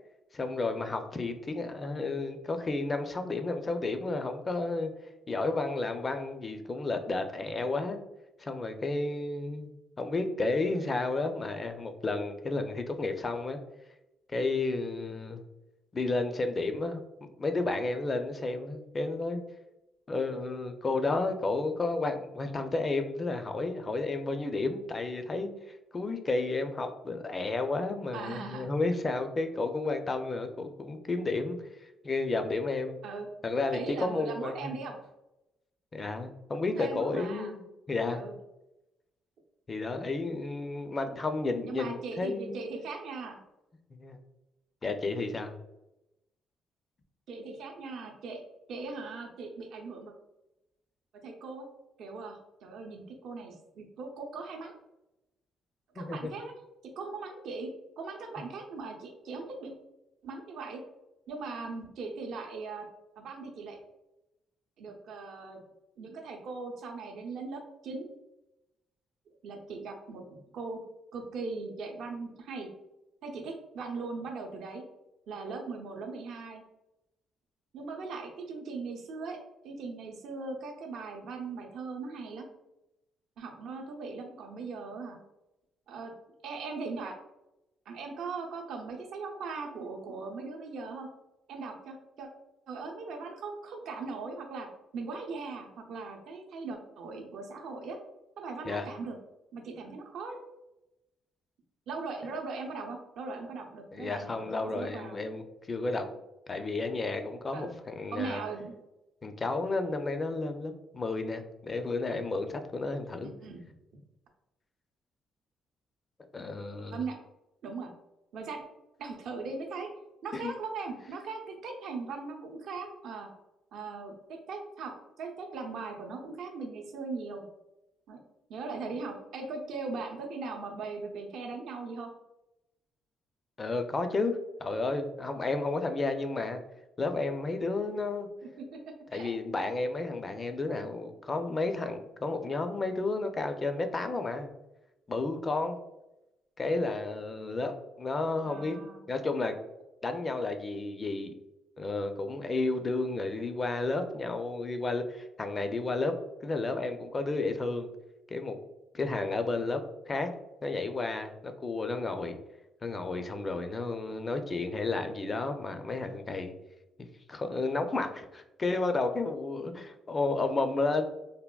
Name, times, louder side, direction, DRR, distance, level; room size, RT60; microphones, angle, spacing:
voice 1, 0.3-4.9 5.3-8.0 8.4-9.7 10.0-13.6 14.3-15.4 15.9-17.0 17.4-19.4 20.1-25.5 25.9-31.6 32.0-33.0 33.4-34.7 35.9-37.6 37.9-38.2 39.7-42.6 43.9-44.2 44.8-45.6 56.0-56.3 98.6-98.9 103.9-106.1 106.5-108.4 109.2-113.3 116.3-117.0 120.3-120.5 133.6-136.6 137.0-138.3 139.1-144.5 145.1-145.8 146.6-148.8 149.1-149.5 150.0-151.3 151.8-156.1 156.4-157.9 158.3-158.6 158.9-159.8 160.1-160.3 160.6-162.4 162.8-166.5 167.3-171.0, left 3 dB, 30° left, 7 dB, 0.4 m, -32 dB
voice 2, 28.1-28.7 33.0-33.3 33.7-35.0 36.8-37.5 38.1-38.3 41.6-43.4 47.3-48.4 48.7-50.1 51.2-51.7 52.0-54.7 55.9-56.5 57.0-59.7 60.2-60.8 61.3-62.9 63.2-63.8 64.8-65.6 66.0-68.1 69.4-70.8 71.1-72.7 73.2-74.8 75.3-76.6 77.7-82.5 83.4-85.2 85.9-86.1 86.4-87.2 87.9-91.1 91.5-92.3 92.7-94.7 94.9-98.0 98.4-99.2 99.5-100.4 101.9-105.2 107.5-107.7 108.1-108.8 113.2-113.6 116.9-117.2 117.6-117.9 118.3-118.6 119.0-119.9 120.2-123.3 123.7-127.5 128.1-128.2 128.5-132.1 138.7-138.8 139.1-139.3 148.4-149.0, right 4 dB, 75° right, 2 dB, 0.5 m, -39 dB
3.4 x 2.1 x 2.2 m, 0.93 s
cardioid pair, 90°, 0 cm